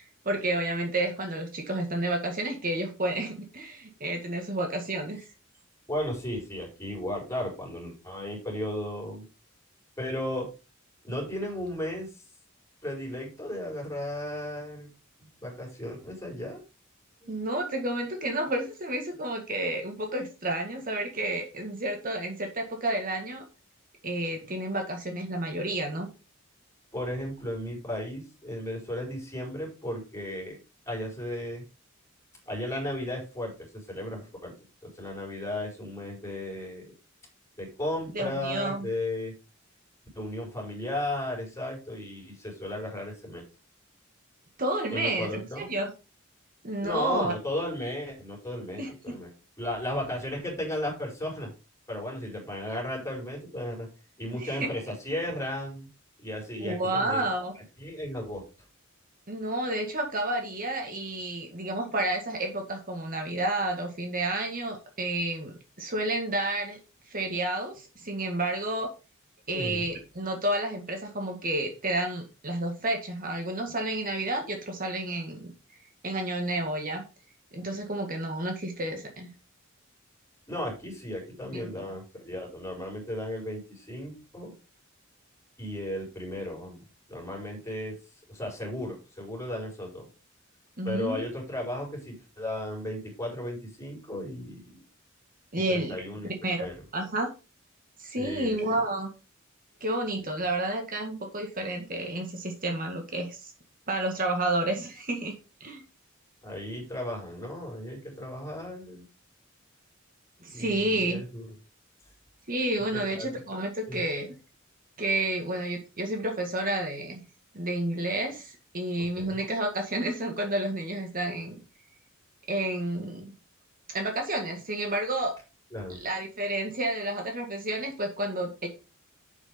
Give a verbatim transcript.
porque obviamente es cuando los chicos están de vacaciones que ellos pueden eh, tener sus vacaciones. Bueno, sí, sí, aquí igual, claro, cuando no hay periodo, pero ¿no tienen un mes predilecto de agarrar vacaciones allá? No, te comento que no, por eso se me hizo como que un poco extraño saber que en cierto, en cierta época del año eh, tienen vacaciones la mayoría, ¿no? Por ejemplo, en mi país, en Venezuela, es diciembre porque allá se, allá la Navidad es fuerte, se celebra fuerte. Entonces la Navidad es un mes de, de De compras, unión. de, de unión familiar, exacto, y se suele agarrar ese mes. Todo el En mes, ¿en Ecuador no. serio? No, no No, todo el mes, no todo el mes, no todo el mes. La- las vacaciones que tengan las personas. Pero bueno, si te pueden agarrar todo el mes, te pueden agarrar. Y muchas empresas cierran y así, y aquí también. wow. Aquí en agosto. No, de hecho acá varía y digamos para esas épocas como Navidad o fin de año eh, suelen dar feriados, sin embargo Sí. eh, no todas las empresas como que te dan las dos fechas, algunos salen en Navidad y otros salen en, en Año Nuevo ya, entonces como que no, no existe ese No, aquí sí, aquí también tiempo. dan feriado. Normalmente dan el veinticinco y el primero, vamos. Normalmente es, o sea, seguro, seguro dan esos dos. Pero hay Ujú. otros trabajos que sí te dan veinticuatro, veinticinco y, y Y treinta el y uno y primero, primero. ajá, sí, Sí, wow. Qué bonito. La verdad acá es un poco diferente en ese sistema, lo que es para los trabajadores. ahí trabajan, ¿no? Ahí hay que trabajar y Sí, es duro. sí, ¿Y bueno, qué de hecho te tal? comento Sí. que, que bueno, yo, yo soy profesora de, de inglés y Ok. mis únicas vacaciones son cuando los niños están en, en, en vacaciones. Sin embargo, Claro. la diferencia de las otras profesiones, pues cuando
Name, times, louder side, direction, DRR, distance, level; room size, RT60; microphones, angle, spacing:
voice 1, 0.0-5.2 17.3-23.4 24.0-26.1 38.2-38.9 44.6-45.9 46.6-47.3 48.8-48.9 54.4-54.7 56.6-57.5 59.3-66.8 67.1-68.9 69.5-75.5 76.0-77.0 77.5-79.3 81.5-81.9 90.8-91.2 95.5-96.0 96.2-96.7 96.9-97.3 98.0-99.1 99.8-103.5 103.9-105.3 105.6-105.8 110.4-111.2 112.5-114.3 115.0-117.2 117.5-121.6 122.5-123.3 123.9-125.3 126.0-128.7, right 1 dB, 45° right, 3 dB, 1.9 m, -30 dB
voice 2, 5.9-9.3 10.0-10.5 11.0-12.1 12.8-14.9 15.2-16.6 17.2-17.3 26.9-30.6 30.9-31.6 32.5-34.5 34.8-36.9 37.6-39.3 40.1-43.4 44.9-45.7 46.8-49.3 49.6-51.5 51.9-53.9 54.2-55.9 56.2-57.2 57.8-58.4 69.5-69.9 80.5-84.5 85.6-88.0 88.3-90.1 90.8-94.8 95.7-96.3 96.6-96.7 98.2-98.8 106.4-109.1 110.5-111.5 112.9-113.3 113.9-114.0 119.2-119.4 125.7-126.0, left 1 dB, 15° left, 0 dB, 4.7 m, -35 dB
7.3 x 6.4 x 5.3 m, 0.30 s
head